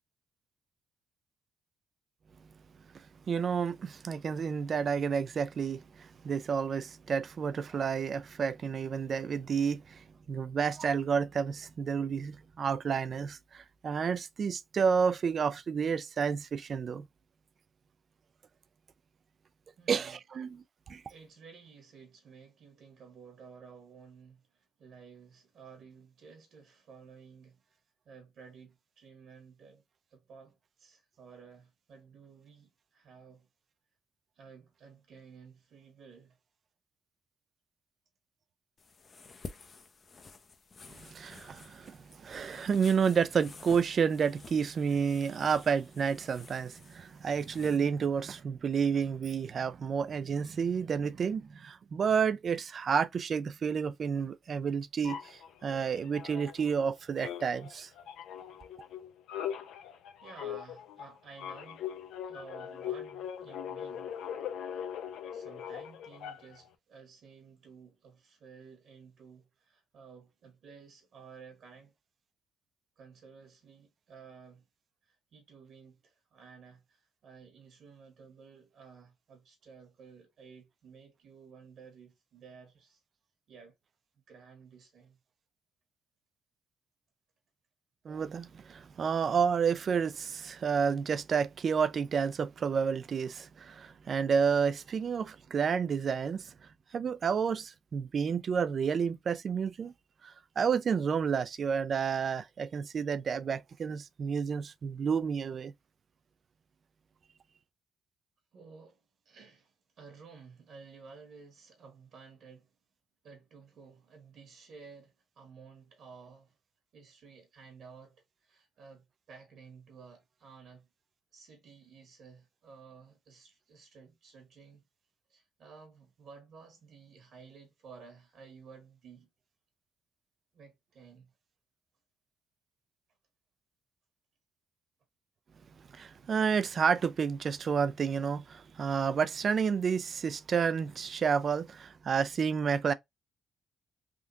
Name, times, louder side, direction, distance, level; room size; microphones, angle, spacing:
voice 1, 2.9-17.1 19.9-21.0 40.9-57.9 88.1-96.5 96.9-99.9 100.2-105.7 135.9-142.9, right 6 dB, 50° right, 0.3 m, -30 dB
voice 2, 19.8-20.2 21.1-27.8 28.0-29.8 30.1-33.5 34.3-36.4 60.2-61.9 62.2-64.2 64.6-64.9 65.3-71.9 73.0-74.6 75.0-83.0 83.5-83.7 84.3-85.2 108.5-112.7 113.2-116.6 116.9-120.9 121.3-124.8 125.3-129.3 130.5-131.3, right 5 dB, 65° right, 1.3 m, -54 dB
sound 1, 38.8-47.8, left 4 dB, 40° left, 0.6 m, -51 dB
sound 2, 55.0-56.9 57.2-66.7, left 9 dB, 85° left, 0.6 m, -41 dB
3.6 x 2.4 x 2.6 m
cardioid pair, 90°, 0 cm